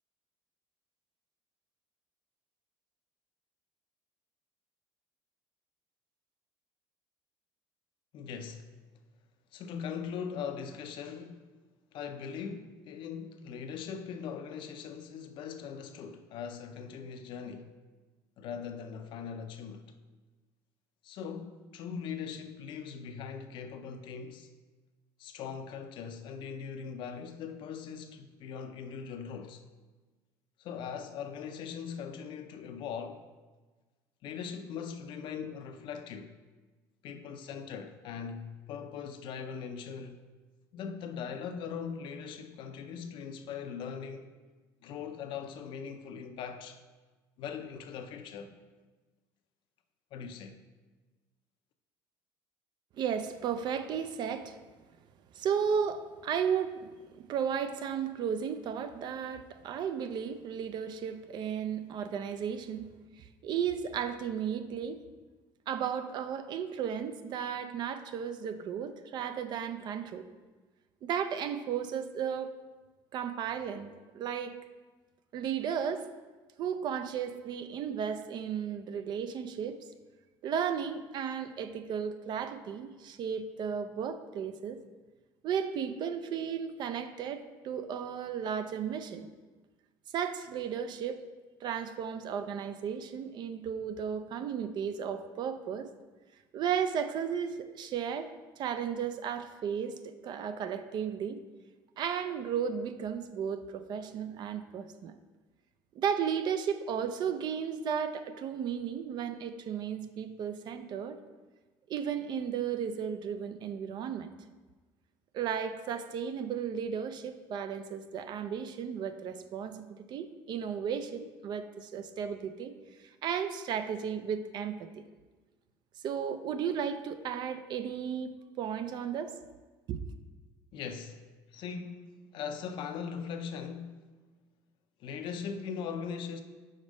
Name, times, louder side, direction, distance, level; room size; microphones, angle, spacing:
voice 1, 8.1-8.7 9.5-11.5 11.9-17.7 18.4-19.9 21.0-24.5 25.2-29.6 30.6-33.2 34.2-36.3 37.0-40.2 40.7-44.3 44.8-46.8 47.4-48.5 50.1-50.6 130.7-131.1 131.6-134.0 135.0-136.4, left 6 dB, 60° left, 0.6 m, -40 dB
voice 2, 53.0-54.6 55.3-62.8 63.2-65.0 65.7-70.3 71.0-72.5 73.1-74.5 75.3-76.1 76.6-79.8 80.4-84.8 85.4-89.3 90.1-91.2 91.6-95.9 96.5-98.3 98.6-101.4 102.0-105.1 106.0-111.2 111.9-114.3 115.3-122.7 123.0-125.0 126.0-129.3 129.9-130.0, right 7 dB, 55° right, 0.4 m, -34 dB
5.1 x 4.2 x 5.2 m
cardioid pair, 110°, 9 cm